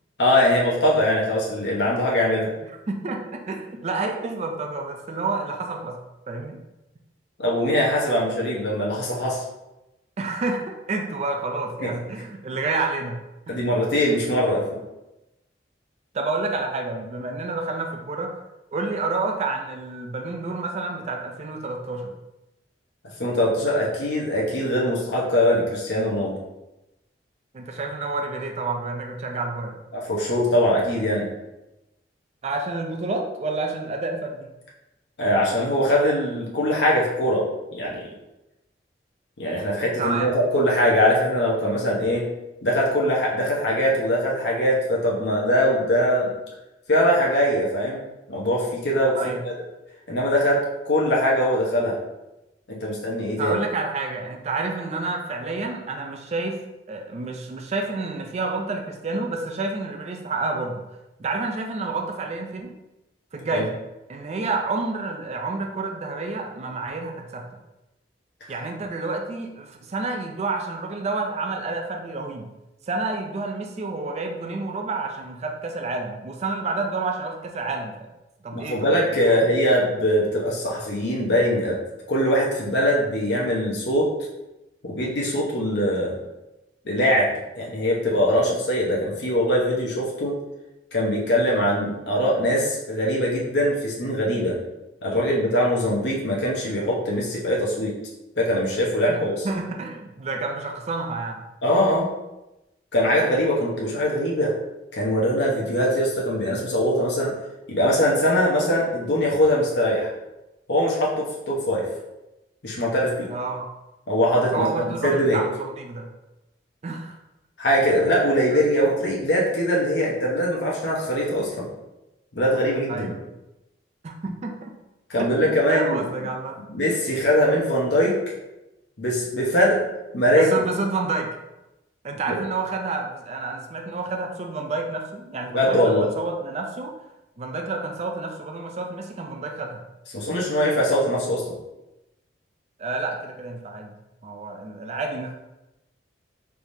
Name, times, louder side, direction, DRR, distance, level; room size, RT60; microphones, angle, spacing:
voice 1, 0.2-2.5 7.4-9.4 11.8-11.9 13.5-14.6 23.2-26.3 29.9-31.3 35.2-37.4 37.7-38.0 39.4-42.2 42.6-46.3 46.9-48.0 48.3-49.2 49.4-49.5 50.1-52.0 52.7-53.6 63.5-63.6 78.5-81.8 82.1-84.1 84.8-86.1 86.8-87.3 87.6-90.3 90.9-94.5 95.0-97.9 98.4-99.5 101.6-102.1 102.9-104.5 104.9-107.3 107.7-110.1 110.7-111.9 112.6-113.3 114.1-114.7 115.0-115.4 117.6-121.7 122.3-123.1 125.1-126.0 126.7-128.1 129.0-129.8 130.1-130.5 132.3-132.4 135.5-136.1 140.1-141.4, equal, 65° left, -4 dB, 0.9 m, -22 dB
voice 2, 2.9-6.0 6.3-6.6 10.2-13.2 13.5-13.6 16.1-18.4 18.7-22.1 27.5-29.8 32.4-34.5 40.0-40.4 49.1-49.4 53.4-56.6 56.9-60.8 61.2-62.7 63.3-63.8 64.1-67.4 68.5-72.5 72.9-78.1 78.4-79.5 88.4-88.6 99.1-99.2 99.4-101.4 113.3-113.7 114.5-116.1 116.8-117.2 118.5-118.6 122.9-123.2 124.0-124.7 125.5-126.6 130.3-131.3 132.0-136.9 137.4-139.8 142.8-143.9 144.2-145.4, right 3 dB, 35° right, 3 dB, 0.4 m, -29 dB
4.8 x 3.4 x 2.7 m, 0.95 s
head